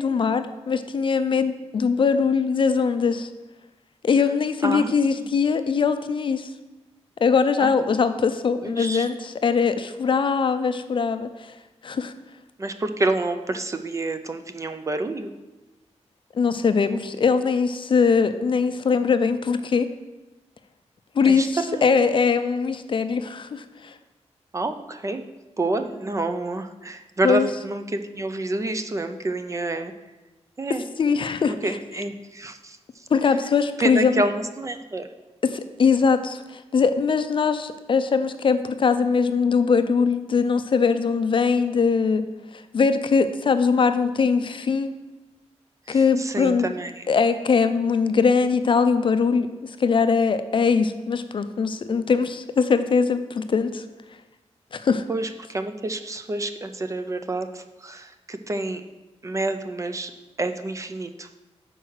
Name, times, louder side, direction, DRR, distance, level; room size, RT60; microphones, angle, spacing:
voice 1, 0.0-3.3 4.0-6.5 7.2-11.5 11.8-12.1 16.3-19.9 21.2-23.9 27.2-27.5 31.0-31.8 33.1-34.2 35.4-42.2 42.5-44.9 45.9-46.6 47.1-53.8 54.7-55.0, left 5 dB, 45° left, 10 dB, 0.4 m, -21 dB
voice 2, 4.6-4.9 7.6-7.7 8.6-9.1 12.6-15.3 21.3-22.1 24.5-25.2 25.6-29.9 30.6-30.9 31.4-33.1 33.8-35.1 45.9-47.1 55.1-58.8 59.2-60.1 60.4-61.3, right 2 dB, 25° right, 8 dB, 0.4 m, -28 dB
6.1 x 4.6 x 6.3 m, 1.1 s
wide cardioid pair, 165°, 12 cm